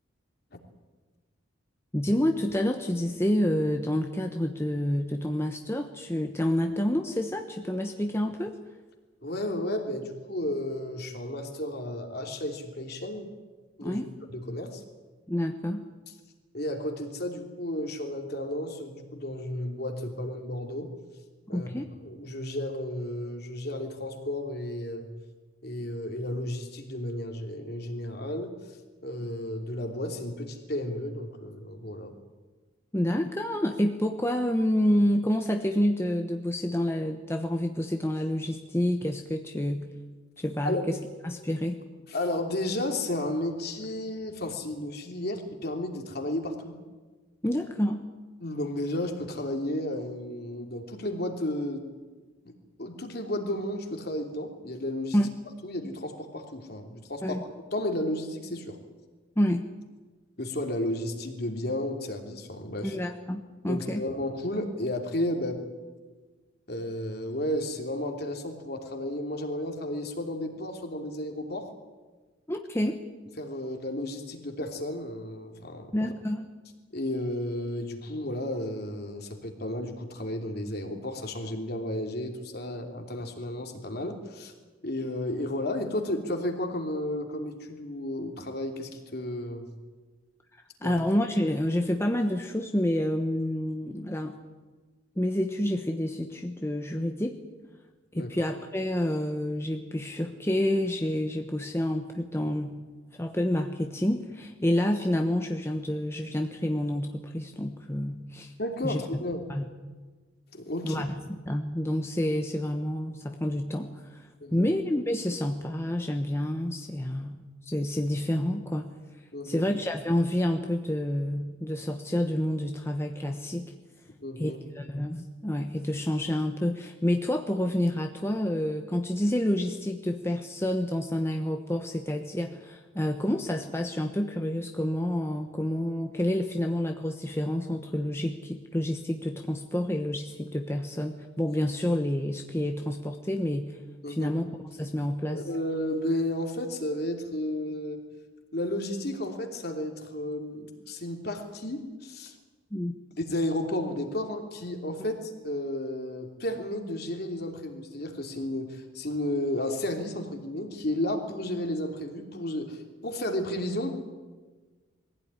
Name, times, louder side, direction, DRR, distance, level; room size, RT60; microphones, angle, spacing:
voice 1, 1.9-8.6 13.8-14.1 15.3-15.9 21.5-21.9 32.9-39.9 40.4-41.0 41.2-41.8 47.4-48.0 55.1-55.3 57.2-57.4 59.4-59.6 62.8-64.0 72.5-73.0 75.9-76.5 90.8-94.4 95.2-97.4 98.1-102.8 103.1-108.5 108.8-109.2 109.5-109.7 110.8-118.9 119.4-123.7 124.4-143.8 144.1-145.5 152.7-153.0, left 1 dB, 15° left, 4 dB, 1.1 m, -28 dB
voice 2, 9.2-13.3 13.8-14.0 14.3-14.8 16.5-20.9 21.5-21.7 22.0-25.1 25.6-28.5 29.0-32.1 40.6-40.9 42.1-46.8 48.4-51.8 52.4-52.5 52.8-55.2 55.6-58.8 60.4-63.0 63.6-65.6 66.7-71.7 73.4-76.1 76.9-84.5 84.8-89.7 90.8-91.0 98.1-98.3 108.6-109.4 110.5-111.0 114.4-114.7 119.3-119.6 124.2-124.6 144.0-144.3 145.3-148.0 148.5-152.3 153.3-164.0, left 1 dB, 50° left, 3 dB, 3.0 m, -33 dB
22.5 x 16.0 x 9.8 m, 1.3 s
head